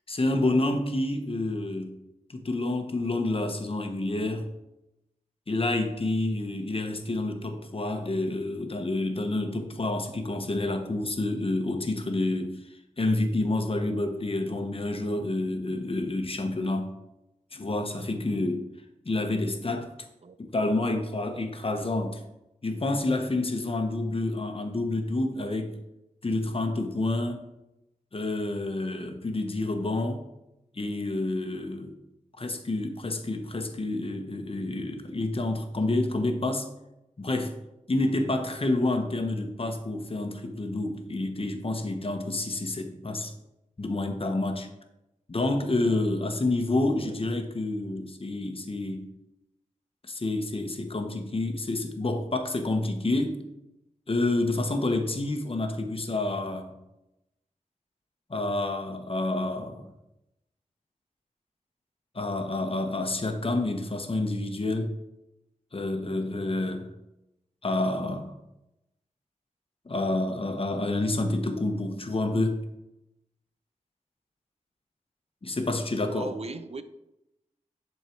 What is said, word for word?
C'est un bonhomme qui, euh, tout au long, tout le long de la saison régulière, il a été, euh, il est resté dans le top trois de, euh, dans le, dans le top trois en ce qui concernait la course, euh, au titre de M V P, Most Valuable Player, donc meilleur joueur, euh, euh, euh, du championnat. Tu vois, ça fait que il avait des stats totalement écra- écrasantes. Je pense qu'il a fait une saison en double, en, en double-double avec plus de trente points, euh, plus de dix rebonds et euh, presque, presque, presque, euh, euh, euh, il était entre combien, combien de passes? Bref, il n'était pas très loin en termes de passes pour faire un triple-double. Il était, je pense qu'il était entre six et sept passes de moyenne par match. Donc, euh, à ce niveau, je dirais que c'est, c'est, c'est, c'est, c'est compliqué. C'est, c'est- bon, pas que c'est compliqué. Euh, de façon collective, on attribue ça à, à, à, à, à Siakam et de façon individuelle euh, euh, euh, à, à, à, à Giannis Antetokounmpo. Tu vois un peu? Je sais pas si tu es d'accord. Oui, oui.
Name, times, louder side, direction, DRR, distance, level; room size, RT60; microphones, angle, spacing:
voice 1, 0.1-1.9 2.3-4.5 5.5-12.7 13.0-16.9 17.5-18.6 19.0-19.9 20.4-22.2 22.6-25.7 26.2-27.4 28.1-30.3 30.7-31.9 32.3-36.7 37.2-37.5 37.9-43.3 43.8-44.7 45.3-49.0 50.0-53.4 54.1-56.7 58.3-59.9 62.1-64.9 65.7-66.9 67.6-68.3 69.8-72.6 75.4-76.3, left 2 dB, 45° left, 5 dB, 1.1 m, -28 dB
voice 2, 76.1-76.8, right 3 dB, 50° right, 11 dB, 0.7 m, -39 dB
10.5 x 4.5 x 4.6 m, 0.90 s
wide cardioid pair, 65°, 14 cm